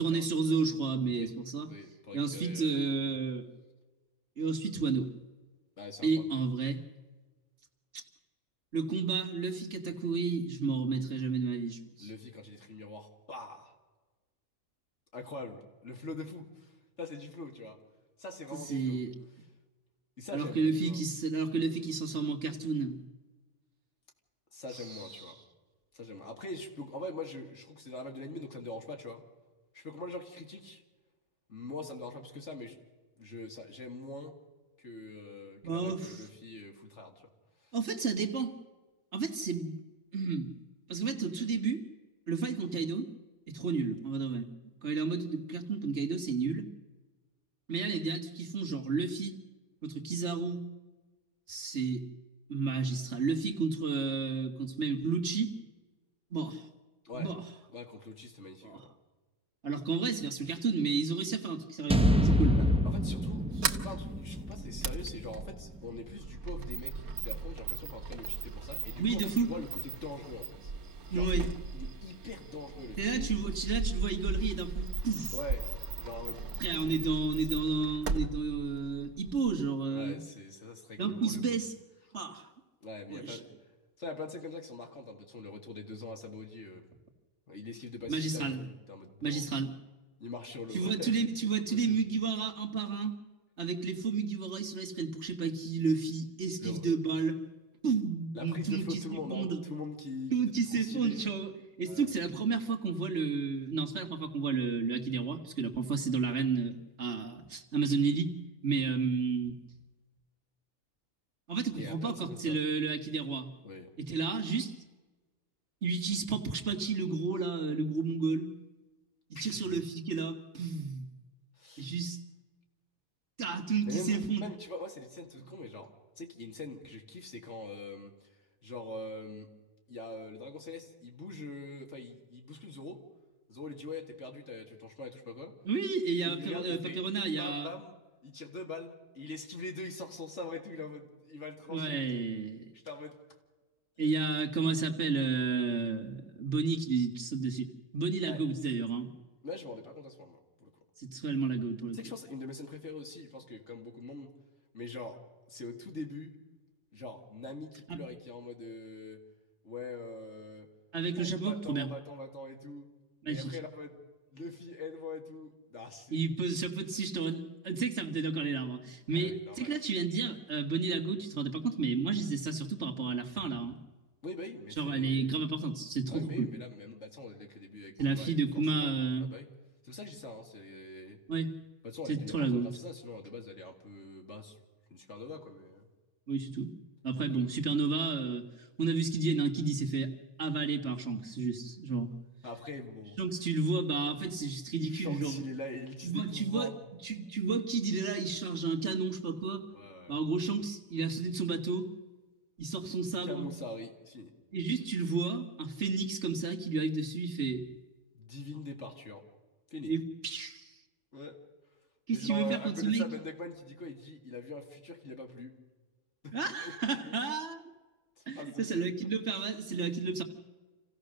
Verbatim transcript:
tourné sur Zo, je crois, mais c'est pour ça. Oui, pour et, ensuite, euh, et ensuite, Wano. Bah, et en vrai, le combat Luffy Katakuri, je m'en remettrai jamais de ma vie, je pense. Luffy, quand il détruit le miroir, bah incroyable, le flow de fou. Ça, c'est du flow, tu vois. Ça, c'est vraiment du flow. Ça, alors, que Luffy qui, alors que Luffy qui s'en sort en cartoon. Ça, j'aime moins, tu vois. Ça, j'aime moins. Après, je peux... en vrai, moi, je, je trouve que c'est dans la map de l'anime, donc ça me dérange pas, tu vois. Je peux comprendre les gens qui critiquent. Moi, ça me dérange pas plus que ça, mais je, je, j'aime moins que, euh, que oh. Luffy euh, full tryhard, tu vois. En fait, ça dépend. En fait, c'est... Parce qu'en fait, au tout début, le fight contre Kaido est trop nul, en vrai de vrai. Quand il est en mode cartoon contre Kaido, c'est nul. Mais là, les derniers trucs qu'ils font, genre Luffy contre Kizaru, c'est magistral. Luffy contre, euh, contre même Lucci, bon. Ouais, bon. Ouais, contre Lucci, c'était magnifique. Bon. Alors qu'en vrai, c'est version cartoon, mais ils ont réussi à faire un truc sérieux. C'est cool. En fait, surtout, c'est pas un truc, je trouve pas c'est sérieux, c'est genre en fait, on est plus du pauvre des mecs qui affrontent, j'ai l'impression qu'en train de le cheater pour ça. Et du oui, coup, de fou. Tu vois le côté dangereux en fait. Genre, oui. Il est hyper dangereux. Et là, tu, vois, tu, là, tu le vois Eaglery et d'un coup. Ouais. Genre, après, on est dans, on est dans, on est dans euh, Hippo, genre. Euh, ouais, c'est, ça serait cool. D'un coup, il se baisse. Ah. Ouais, mais il ouais, y, y a plein de scènes comme ça qui sont marquantes. Un peu de son, le retour des deux ans à Sabaody. Euh, il esquive de passer. Magistral. Ça, mode, Magistral. Il marche sur l'eau. Tu vois tous les, tu vois tous les Mugiwara un par un. Avec les faux Mugiwara, ils sont là, ils se prennent pour je sais pas qui. Luffy, esquive de balles. La prise de flot, tout le monde. Tout le monde qui. Tout le monde qui s'effondre, tu vois. Et surtout que c'est la première fois qu'on voit le... Non, c'est pas la première fois qu'on voit le, le Haki des Rois, parce que la première fois c'est dans l'arène à Amazon Lily, mais... Euh... En fait, on comprend pas quand c'est le, le Haki des Rois. Ouais. Et t'es là, juste... Il utilise pas pour je sais pas qui, le gros là, le gros mongol. Il tire sur le fil qui est là. Et juste... T'as tout le monde qui s'effondre. Même, tu vois, moi c'est des scènes tout con, mais genre... Tu sais qu'il y a une scène que je kiffe, c'est quand... Euh, genre... Euh, il y a euh, le dragon céleste, il bouge, enfin euh, il, il bouscule Zoro. Zoro lui dit ouais t'es perdu, t'as, tu ton chemin et tout je sais pas quoi. Oui, et il y a Papyrona, il y a... Bam, il tire deux balles, il esquive les deux, il sort son sabre et tout, il est en mode, il va le trancher. Ouais. J'étais en mode... Et il y a, comment elle s'appelle, euh, Bonnie qui lui saute dessus. Bonnie la ouais. Goat d'ailleurs. Hein. Mais je m'en rendais pas compte à ce moment-là, pour le coup. C'est totalement la Goat pour le coup. Tu sais que je pense que une de mes scènes préférées aussi, je pense que comme beaucoup de monde, mais genre, c'est au tout début, genre Nami qui pleure ah. et qui est en mode... Euh, ouais, euh... avec le chapeau, trop bien. Va-t'en, va-t'en et tout. Et après, elle a fait Luffy, aide-moi et tout. Ah, il pose le chapeau dessus, je te re... Tu sais que ça me donne encore les larmes. Hein. Mais ouais, tu sais que là, tu viens de dire euh, Bonnie Lago, tu te rendais pas compte, mais moi, je disais ça surtout par rapport à la fin, là. Hein. Oui, bah oui. Mais genre, elle est grave importante, c'est trop ouais, cool. Mais, mais là, même, bah, on est avec le début. Avec c'est la fille de Kuma. Euh... Ah, bah, oui. C'est pour ça que je dis ça, hein. C'est... Oui, bah, c'est trop la go. C'est ça, sinon, de base, elle est un peu basse. C'est une supernova, quoi. Mais... Oui, c'est tout. Après, bon, supernova. Euh... On a vu ce qu'il dit, un Kid il s'est fait avaler par Shanks, juste genre. Après, bon. Shanks, tu le vois, bah en fait c'est juste ridicule. Shanks, genre. Il est là, il tu vois, tu vois, tu, tu vois Kid il est là, il charge un canon, je sais pas quoi. Ouais. Bah, en gros, Shanks, il a sauté de son bateau, il sort son sabre. Ça, oui. Et juste tu le vois, un phénix comme ça qui lui arrive dessus, il fait. Divine départure. Phénix. Et piou. Ouais. Qu'est-ce qu'il veut faire quand ce mec? Ben Duckman qui dit quoi? Il dit, il a vu un futur qui n'a pas plu. Ah, ça, c'est le Haki de l'Observatoire. C'est le Haki de l'Observatoire.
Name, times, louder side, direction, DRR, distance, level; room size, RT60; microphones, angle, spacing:
voice 1, 0.0-1.7 2.1-3.5 4.4-5.1 6.0-6.8 7.9-8.0 8.7-12.1 18.7-19.1 20.3-23.0 24.7-25.2 35.6-36.2 37.7-38.6 39.1-39.8 40.1-40.5 40.9-41.8 42.3-43.1 43.5-44.5 44.8-46.7 47.7-49.4 49.8-50.6 51.5-52.1 52.5-55.5 56.3-56.7 57.1-57.4 58.6-58.8 59.6-62.6 69.0-69.5 71.1-71.5 73.0-75.4 76.6-80.2 81.0-81.7 82.1-82.5 83.1-83.4 88.1-88.6 89.2-89.7 90.7-93.2 93.6-97.4 97.8-99.6 100.3-101.5 101.8-108.3 108.6-109.6 111.5-113.5 114.0-114.7 115.8-118.5 119.4-121.1 121.8-122.2 123.4-124.4 135.7-137.7 141.7-142.6 144.0-149.1 151.0-152.0 157.9-158.0 160.9-161.9 163.3-163.5 166.1-173.8 174.8-176.5 178.0-179.3 181.3-181.5 182.1-182.7 186.3-186.7 187.0-190.1 190.4-192.1 193.2-195.4 196.0-196.7 197.0-199.7 200.1-201.9 202.6-203.5 204.5-207.7 209.9-210.7 212.1-213.1 216.3-217.6 218.3-220.2, right 4 dB, 50° right, 3 dB, 2.0 m, -32 dB
voice 2, 1.7-3.2 5.8-6.3 12.0-13.7 15.1-17.8 18.2-19.0 20.2-21.0 24.5-25.4 25.9-29.2 29.7-30.8 31.5-32.8 33.2-34.4 34.8-37.2 37.6-37.8 57.0-57.3 57.7-58.9 62.6-70.7 71.1-73.3 75.3-75.7 76.0-77.1 77.4-77.5 79.9-81.6 82.8-83.5 84.0-86.9 87.5-89.5 90.2-91.1 91.7-92.0 96.6-96.9 98.3-100.5 100.7-101.2 101.9-102.1 111.7-112.6 113.6-113.9 119.3-119.8 121.6-121.9 123.8-125.9 126.2-128.3 128.6-129.5 129.9-133.1 133.5-135.5 136.3-137.0 137.4-138.0 138.2-142.3 142.8-143.2 148.2-148.4 149.4-150.7 151.9-154.4 154.7-155.2 155.5-156.3 156.9-159.2 159.6-160.7 161.0-162.9 163.3-164.0 164.3-166.2 169.1-169.7 174.2-175.4 176.1-178.3 178.7-179.5 179.8-181.2 181.8-184.6 184.9-185.9 187.3-187.6 192.4-193.2 194.9-196.8 199.7-200.2 203.2-204.3 208.1-209.2 209.7-209.9 211.1-211.4 212.1-215.6 216.2-217.2 218.2-218.7, left 2 dB, 55° left, 4 dB, 2.3 m, -43 dB
Cinematic Dramatic Stinger Drum Hit Drama, 61.9-66.1, left 1 dB, 5° right, 0.5 m, -28 dB
Sliding door, 63.3-79.7, right 4 dB, 85° right, 1.6 m, -37 dB
26.5 x 16.0 x 6.6 m, 1.3 s
omnidirectional pair, 1.5 m